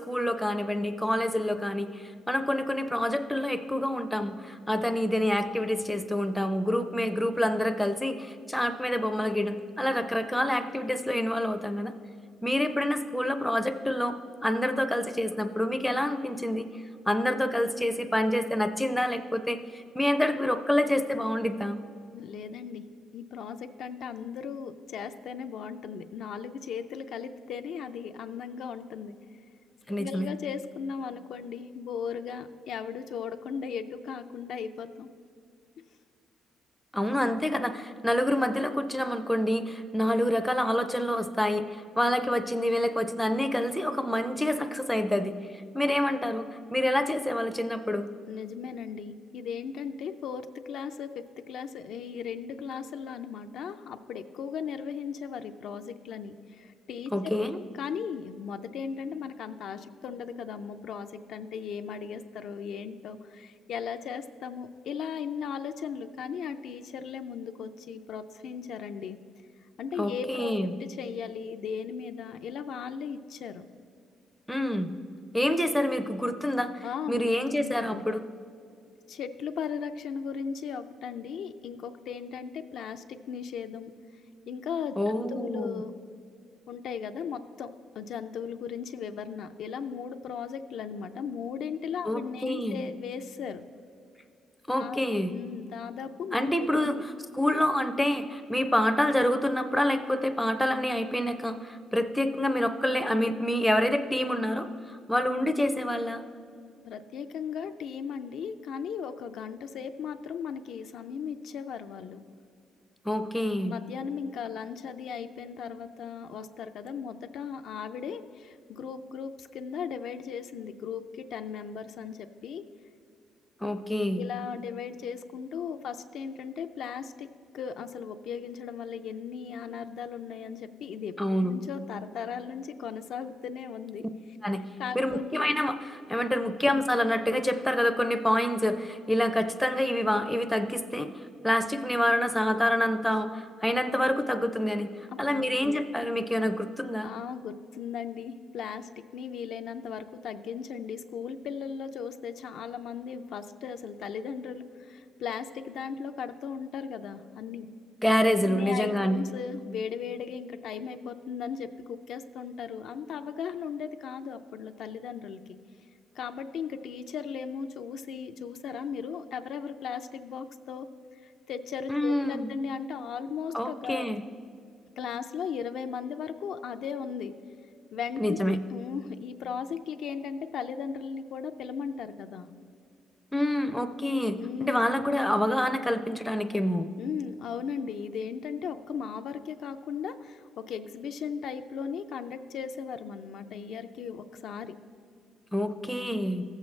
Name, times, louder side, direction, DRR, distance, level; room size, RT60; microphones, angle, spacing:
voice 1, 0.0-11.9 12.4-16.7 17.1-19.6 19.9-21.8 29.9-30.3 36.9-41.7 42.0-45.4 45.7-48.1 57.1-57.6 70.0-70.7 74.5-74.9 75.3-76.7 77.1-78.2 85.0-85.8 92.0-92.8 94.7-95.3 96.3-97.0 97.4-106.2 113.1-113.7 123.6-124.3 131.2-131.5 134.4-134.7 134.9-141.1 141.4-144.9 145.2-147.1 158.0-159.2 171.9-172.5 173.5-174.2 178.2-178.6 183.3-186.9 195.5-196.4, left 1 dB, 5° left, 8 dB, 0.5 m, -27 dB
voice 2, 22.1-22.8 23.1-29.2 30.0-35.1 48.3-51.1 51.5-57.1 57.4-57.5 57.8-69.2 69.8-73.7 76.8-77.2 77.6-78.0 79.1-83.9 84.5-84.9 85.3-85.9 86.7-87.7 88.0-93.6 94.8-95.0 95.3-97.0 106.9-112.2 113.6-122.6 124.2-127.3 127.5-131.1 131.4-134.1 134.8-135.4 136.4-136.6 145.1-145.5 147.0-157.7 158.4-165.6 166.2-170.9 171.5-174.1 175.0-177.3 177.9-182.5 184.4-184.8 187.0-194.7, left 7 dB, 70° left, 7 dB, 0.4 m, -37 dB
14.5 x 7.2 x 3.2 m, 2.4 s
cardioid pair, 105°, 0 cm